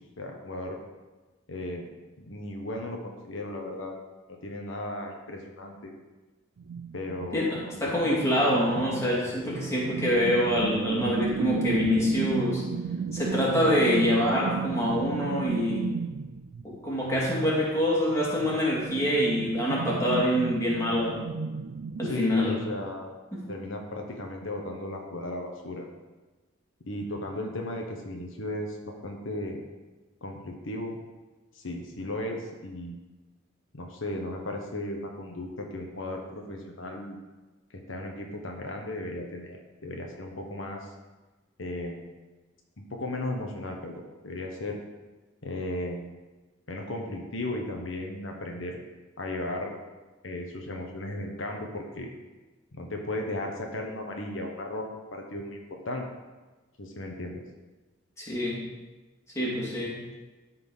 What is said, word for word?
O sea, un jugador eh, ni bueno lo considero, la verdad. No tiene nada impresionante, pero Tien- Está como inflado, ¿no? O sea, yo siento que siempre que veo al, al Madrid como que Vinicius se trata de llevar como a uno y como que hace un buen de cosas, gasta una buena energía y da una patada bien, bien mala al sí, o final. sea, termina prácticamente botando la jugada a la basura. Y tocando el tema de que si Vinicius es bastante conflictivo, sí, sí lo es. Y no sé, no me parece una conducta que un jugador profesional que está en un equipo tan grande debería tener. Debería ser un poco más, eh, un poco menos emocional, perdón. Debería ser eh, menos conflictivo y también aprender a llevar eh, sus emociones en el campo, porque no te puedes dejar sacar una amarilla o una roja en un partido muy importante. No sé si me entiendes. Sí, sí, pues sí.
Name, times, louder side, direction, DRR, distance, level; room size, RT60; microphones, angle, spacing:
voice 1, 0.2-0.8 1.5-1.9 2.2-3.9 4.4-5.9 6.9-7.6 7.8-7.9 22.0-23.1 23.5-25.8 26.9-29.6 30.2-31.0 31.5-33.0 33.7-37.2 37.7-39.6 39.8-40.9 41.6-42.1 42.8-44.8 45.4-46.1 46.7-48.8 49.2-49.8 50.2-52.1 52.7-56.0 56.8-57.4, left 1 dB, 85° left, 1 dB, 1.3 m, -35 dB
sound 1, 6.6-16.8 17.7-22.1, right 5 dB, 75° right, 0.4 m, -34 dB
voice 2, 7.3-12.6 13.1-15.9 16.6-21.2 22.0-22.6 23.3-23.4 58.2-58.6 59.3-60.0, equal, 15° left, -6 dB, 2.6 m, -25 dB
12.0 x 4.4 x 5.6 m, 1.2 s
head